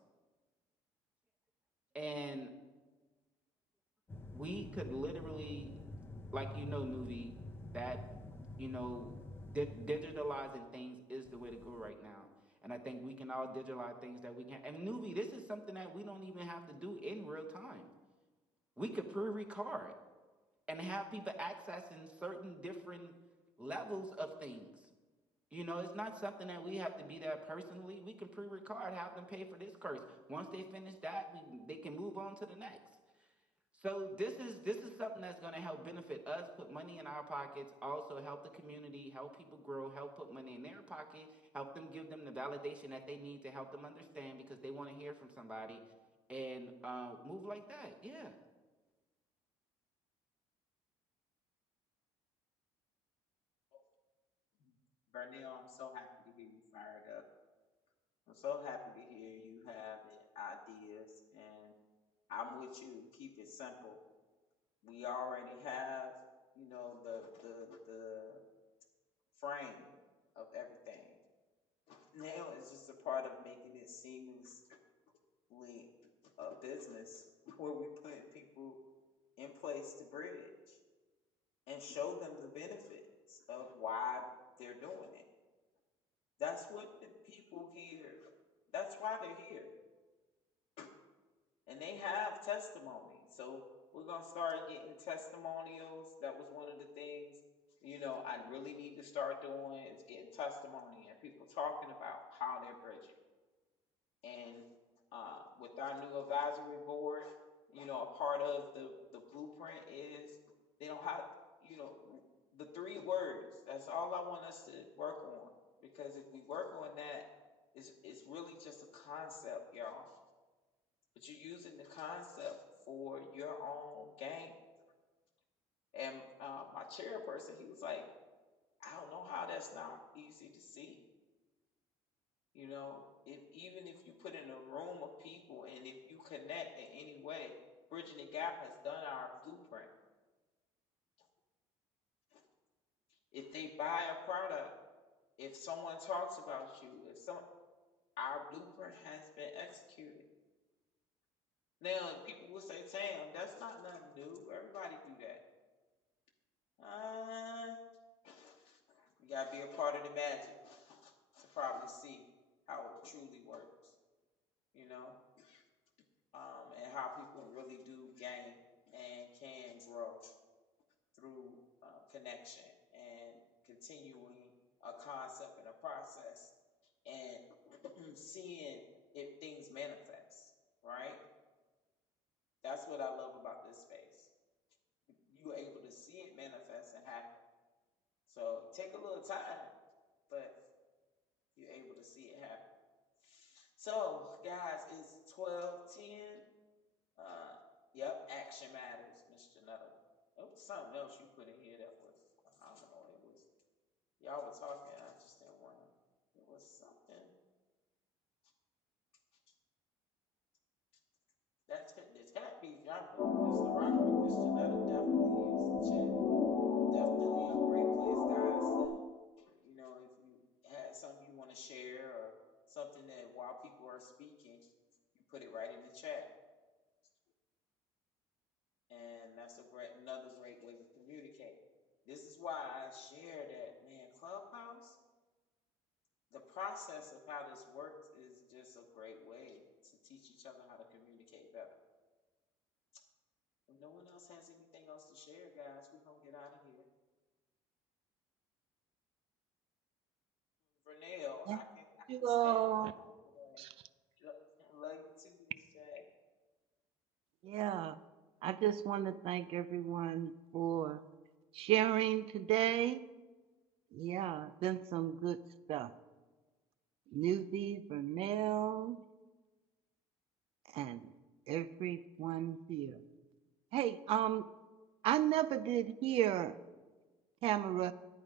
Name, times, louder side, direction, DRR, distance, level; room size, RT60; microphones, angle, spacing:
voice 1, 1.9-2.5 4.3-5.7 6.3-7.3 7.7-8.0 8.6-9.2 9.4-12.3 12.6-17.8 18.8-19.9 20.7-23.1 23.6-24.9 25.5-32.8 33.7-45.8 46.3-48.4, right 1 dB, 10° right, 3 dB, 1.0 m, -44 dB
sound 1, 4.1-10.5 11.3-11.9, left 1 dB, 20° left, 0.7 m, -48 dB
voice 2, 55.1-57.2 58.3-61.1 61.3-61.7 62.3-64.0 64.8-66.1 66.6-68.4 69.4-69.9 70.4-71.1 71.9-74.8 75.5-75.8 76.4-78.8 79.4-80.8 81.7-83.0 83.3-84.2 84.6-85.2 86.4-88.3 88.7-89.7 90.8-90.9 91.7-93.6 93.9-97.3 97.8-103.1 104.2-104.6 105.1-107.3 107.7-110.3 110.8-111.2 111.6-112.2 112.5-115.5 115.9-117.2 117.7-120.1 121.2-122.6 122.9-124.5 125.9-128.1 128.8-131.0 132.5-137.5 137.9-139.9 143.3-144.7 145.4-147.4 148.2-150.1 151.8-155.4 156.8-157.8 158.2-162.2 162.7-163.7 164.7-165.6 166.3-168.6 168.9-170.3 171.2-173.4 173.7-174.5 174.8-176.5 177.0-177.4 177.7-178.8 179.1-180.5 180.8-181.2 182.6-184.3 185.3-187.2 188.4-189.7 190.3-190.5 191.6-192.6 193.2-196.4 197.2-197.6 197.9-199.9 200.4-202.1 202.6-203.3 204.2-205.9 206.4-207.3 211.7-216.1 216.9-219.0 219.4-220.4 220.6-222.3 222.7-224.6 225.3-226.3 228.9-231.5 232.1-234.9 236.3-239.6 240.1-241.7 243.7-246.8 250.9-252.6 252.9-253.6 254.2-256.0, left 6 dB, 75° left, -2 dB, 1.2 m, -45 dB
sound 2, 213.2-218.9, left 6 dB, 45° left, 1.0 m, -32 dB
voice 3, 252.1-253.0 253.6-253.7 257.4-258.0 258.4-261.0 261.5-263.0 263.9-265.4 265.7-265.9 267.1-269.0 270.7-271.1 271.5-273.0 273.7-274.5 275.0-276.6 277.4-277.9, right 12 dB, 60° right, 15 dB, 0.5 m, -34 dB
11.5 x 9.1 x 5.0 m, 1.2 s
cardioid pair, 130°, 11 cm